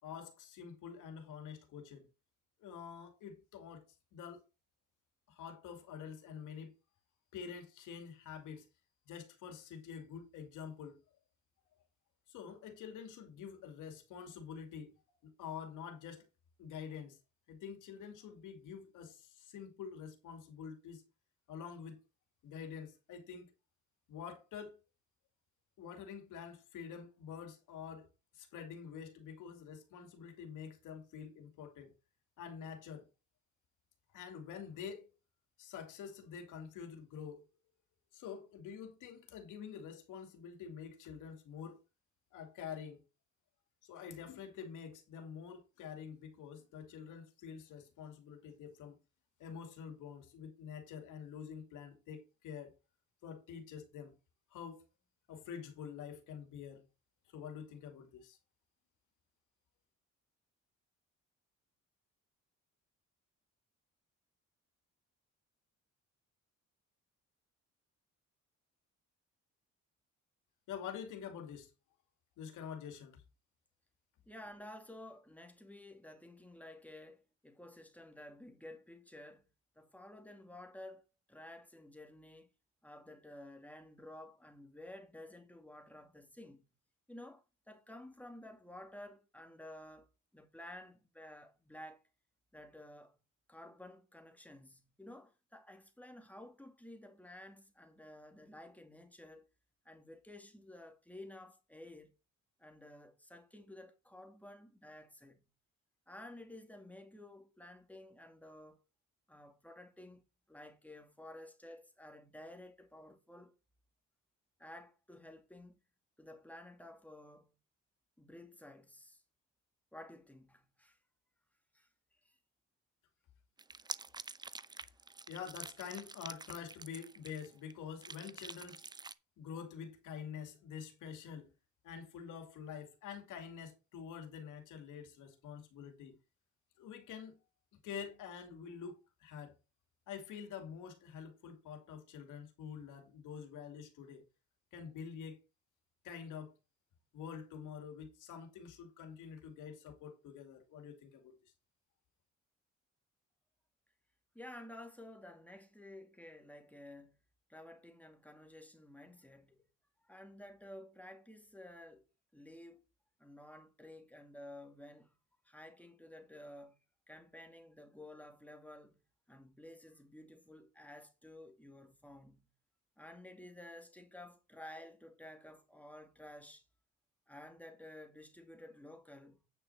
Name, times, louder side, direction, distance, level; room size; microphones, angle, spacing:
voice 1, 0.0-2.1 2.6-4.4 5.3-6.7 7.3-8.7 9.1-11.0 12.3-16.3 16.6-17.2 17.5-21.0 21.5-22.0 22.4-23.5 24.1-24.8 25.8-28.1 28.3-31.9 32.4-33.1 34.1-35.1 35.6-37.5 38.1-41.8 42.3-43.0 43.8-49.0 49.4-52.7 53.2-54.1 54.5-54.8 55.3-56.9 57.3-58.4 70.7-71.7 72.4-73.2 125.3-128.9 129.4-131.5 131.8-136.2 136.8-137.4 137.8-139.6 140.1-144.2 144.7-145.4 146.0-146.5 147.1-151.4, left 7 dB, 85° left, 2.4 m, -47 dB
voice 2, 74.3-82.5 82.8-86.7 87.1-92.0 92.5-93.2 93.5-99.5 99.8-102.2 102.6-105.5 106.1-108.8 109.3-110.2 110.5-113.6 114.6-115.8 116.2-117.6 118.2-119.2 119.9-121.0 121.7-121.9 122.2-122.4 154.3-157.2 157.5-159.7 160.0-162.1 162.3-162.8 163.2-165.2 165.4-166.8 167.1-169.0 169.3-172.5 173.0-176.7 177.3-179.5, left 1 dB, 5° left, 2.3 m, -53 dB
sound 1, 123.6-127.7 128.0-129.1, right 3 dB, 15° right, 0.5 m, -47 dB
9.2 x 6.1 x 4.4 m
cardioid pair, 90°, 30 cm